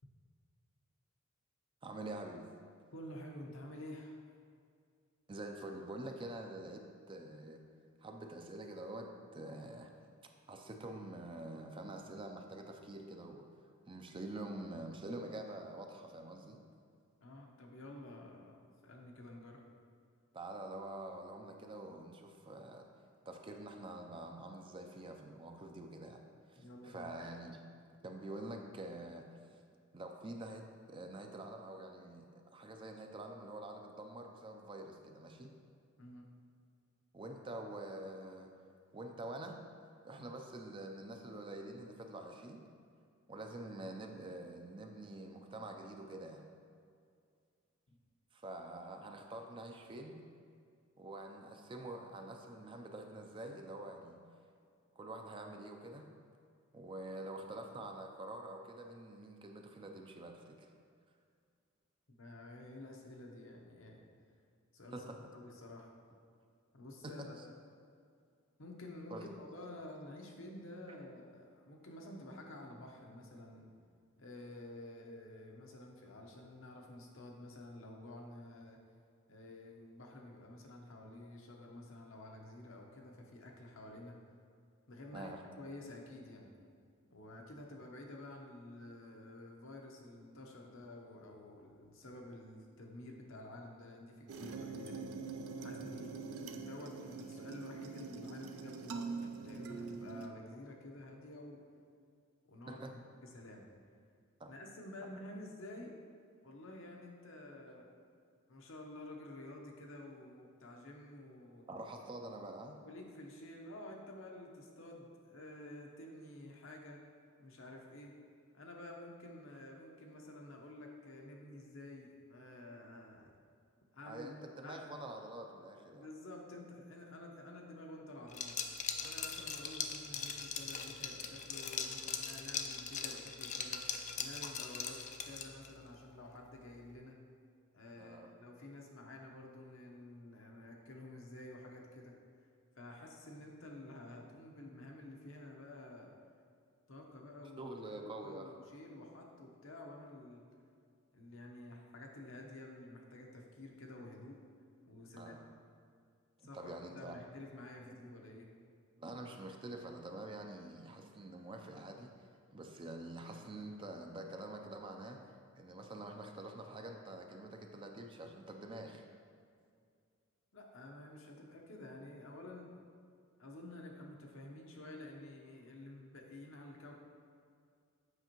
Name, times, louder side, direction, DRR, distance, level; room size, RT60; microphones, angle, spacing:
voice 1, 1.8-2.4 5.3-7.6 8.0-9.9 10.5-13.5 13.9-16.6 20.3-22.9 23.3-26.2 26.5-27.6 28.0-29.4 29.9-35.5 37.1-38.5 38.9-39.6 40.0-42.6 43.3-46.4 48.3-50.2 51.0-54.2 55.0-56.1 56.7-60.7 64.9-65.2 67.0-67.4 69.1-69.3 85.1-85.4 102.7-102.9 104.4-104.5 111.7-112.8 124.0-126.1 138.0-138.3 147.6-148.5 155.2-155.5 156.4-157.2 159.0-165.2 165.6-169.1, right 1 dB, 25° right, 4 dB, 0.4 m, -47 dB
voice 2, 2.9-4.2 17.2-18.6 18.8-19.6 26.6-27.1 36.0-36.3 62.2-64.0 64.7-65.9 66.7-67.6 68.6-73.7 74.2-78.8 79.3-84.2 84.9-86.5 87.1-95.1 95.6-96.2 96.6-101.6 102.5-102.8 103.2-103.7 104.5-105.9 106.4-108.0 108.5-111.6 112.8-117.0 117.4-118.1 118.5-123.3 123.9-124.3 124.6-124.8 125.9-128.6 129.0-133.8 134.2-137.2 137.7-142.1 142.8-146.1 146.9-147.7 148.0-150.4 151.1-154.4 154.8-155.4 156.4-158.5 170.5-172.7 173.4-177.0, left 1 dB, 70° left, 1 dB, 0.9 m, -51 dB
sound 1, 94.3-100.3, right 4 dB, 90° right, 0.4 m, -44 dB
Liquid, 128.3-135.7, left 6 dB, 35° left, 0.4 m, -40 dB
7.9 x 5.3 x 3.0 m, 2.2 s
head